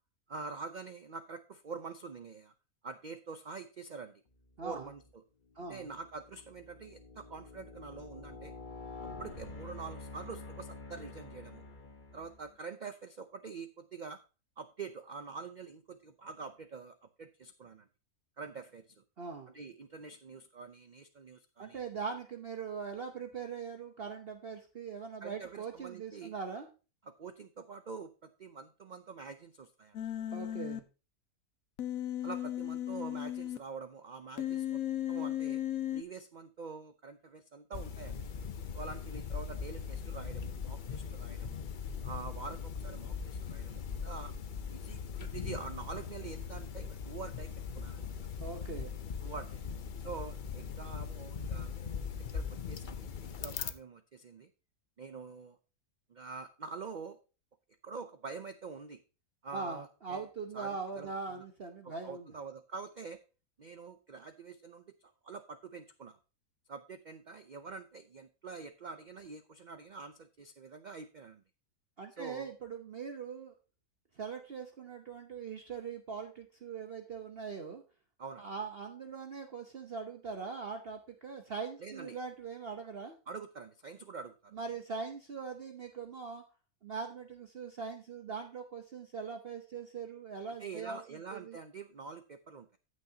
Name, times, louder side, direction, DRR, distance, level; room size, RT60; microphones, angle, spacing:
voice 1, 0.3-2.5 2.8-4.2 4.6-5.0 5.7-8.5 9.2-11.6 12.1-14.2 14.6-17.9 18.4-19.0 19.5-21.8 25.2-26.3 27.0-30.0 32.2-34.8 35.1-35.6 35.9-38.3 38.7-41.6 42.0-44.3 44.7-48.0 49.2-49.6 50.0-51.7 52.2-54.5 55.0-55.6 56.1-57.2 57.8-59.0 59.4-60.2 60.5-61.4 61.8-63.2 63.6-64.9 65.2-66.2 66.7-71.4 72.2-72.5 78.2-78.4 81.8-82.2 83.3-84.5 90.6-92.8, right 4 dB, 60° right, 9 dB, 0.4 m, -46 dB
voice 2, 4.6-4.9 5.5-5.9 19.2-19.5 21.6-26.7 30.3-30.8 48.4-48.9 59.5-62.3 72.0-73.5 74.2-77.8 78.4-83.1 84.5-86.4 86.8-91.6, right 5 dB, 45° right, 4 dB, 1.0 m, -41 dB
movie logon, 4.8-5.1 5.7-12.6, left 3 dB, 35° left, 1.0 m, -48 dB
Human voice, 29.9-30.8 31.8-33.6 34.4-36.0, left 11 dB, 70° left, 1.2 m, -35 dB
sound 1, 37.7-53.7, left 6 dB, 50° left, 0.6 m, -40 dB
14.5 x 6.3 x 2.8 m, 0.33 s
omnidirectional pair, 1.6 m